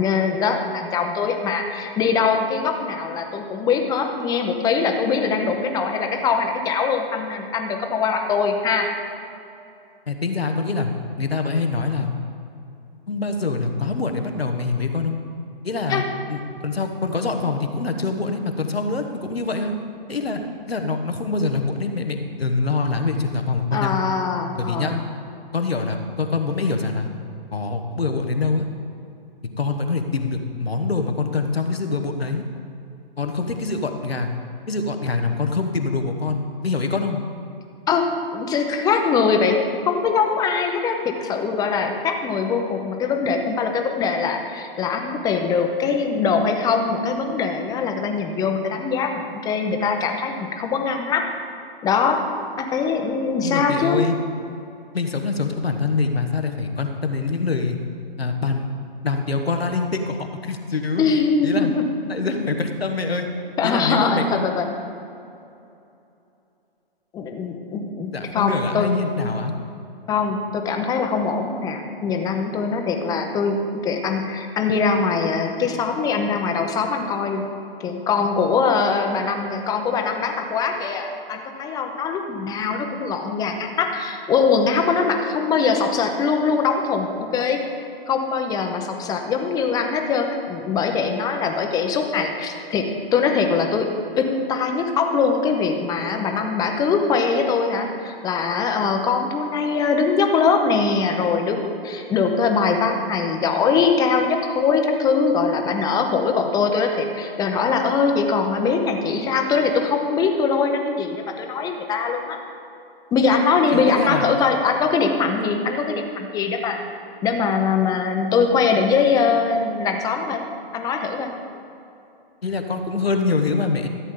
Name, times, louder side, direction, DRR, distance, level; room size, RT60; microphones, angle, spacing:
voice 1, 0.0-8.9 15.9-16.0 23.7-25.0 37.9-38.0 38.3-39.6 39.9-51.2 51.8-52.2 52.6-54.0 61.0-61.8 63.6-64.8 67.1-68.9 69.2-69.3 70.1-77.4 77.8-87.6 88.1-92.8 93.1-93.9 94.2-112.4 113.1-116.8 117.2-120.4 120.7-121.3, left 5 dB, 10° left, 4 dB, 0.8 m, -22 dB
voice 2, 10.1-10.9 11.2-12.1 13.1-15.1 15.6-16.0 16.3-19.7 20.1-20.4 20.7-23.9 24.5-24.9 25.5-27.1 27.5-28.7 29.6-32.4 33.2-34.4 34.7-37.2 53.4-54.2 54.9-57.8 58.2-58.7 59.0-61.0 61.4-61.7 62.1-63.3 63.6-64.5 68.1-69.6 113.7-114.3 122.4-123.9, left 4 dB, 90° left, 6 dB, 1.2 m, -24 dB
14.0 x 8.4 x 3.8 m, 2.7 s
figure-of-eight pair, 130°, 30 cm